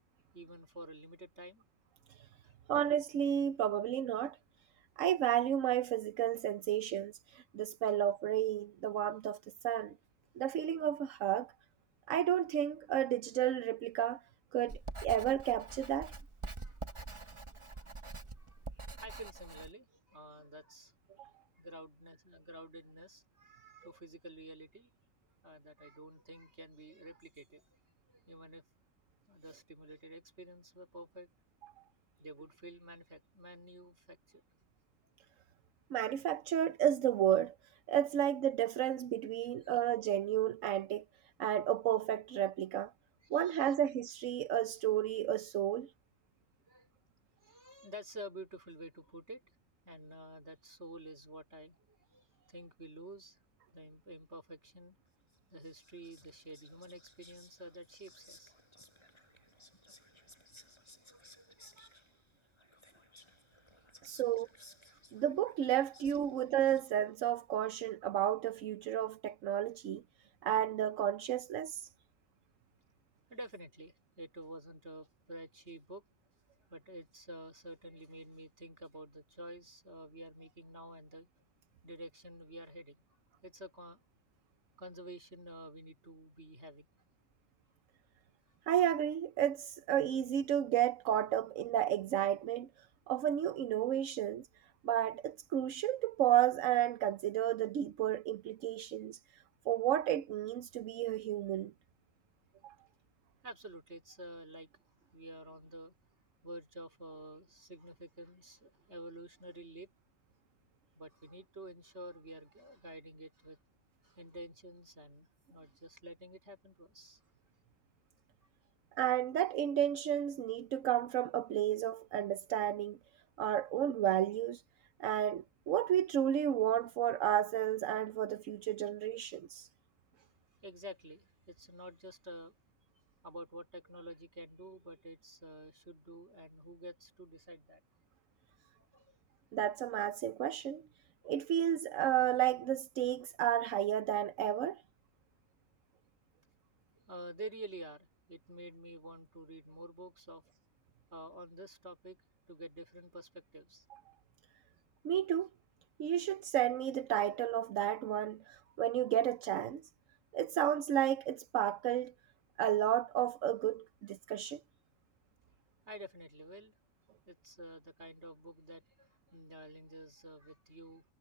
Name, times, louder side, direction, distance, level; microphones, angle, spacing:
voice 1, 0.3-1.6 2.4-2.5 16.6-17.3 17.7-17.9 18.4-20.9 21.6-24.9 25.4-27.8 28.1-28.6 29.3-31.3 32.2-34.4 39.6-39.7 43.3-43.7 46.7-46.9 47.4-49.4 49.8-53.4 53.7-55.0 55.5-58.5 60.8-62.0 62.9-63.0 64.9-65.0 73.3-76.0 76.7-81.3 81.8-83.0 83.4-84.0 84.8-87.0 103.4-105.9 106.4-109.9 111.0-113.6 114.0-117.2 130.2-130.3 130.6-132.6 133.2-137.8 138.8-139.2 141.2-141.3 146.9-150.4 151.1-152.2 152.5-153.9 165.9-166.7 167.3-171.0, right 1 dB, 55° right, 4.2 m, -50 dB
voice 2, 2.7-4.4 5.0-9.4 9.6-10.0 10.4-11.5 12.1-14.2 14.5-16.1 21.2-21.3 35.9-37.5 37.9-41.0 41.4-42.9 43.3-45.9 64.0-64.5 65.1-70.0 70.4-71.9 88.7-94.5 94.8-101.7 102.6-102.7 119.0-123.0 123.4-124.6 125.0-129.7 139.5-140.8 141.2-144.8 155.0-155.5 156.0-159.9 160.3-162.1 162.6-164.6, right 11 dB, 75° right, 1.1 m, -32 dB
Writing, 14.7-19.7, right 3 dB, 25° right, 1.0 m, -45 dB
Whispering, 55.3-67.3, left 1 dB, 20° left, 5.0 m, -61 dB
omnidirectional pair, 1.4 m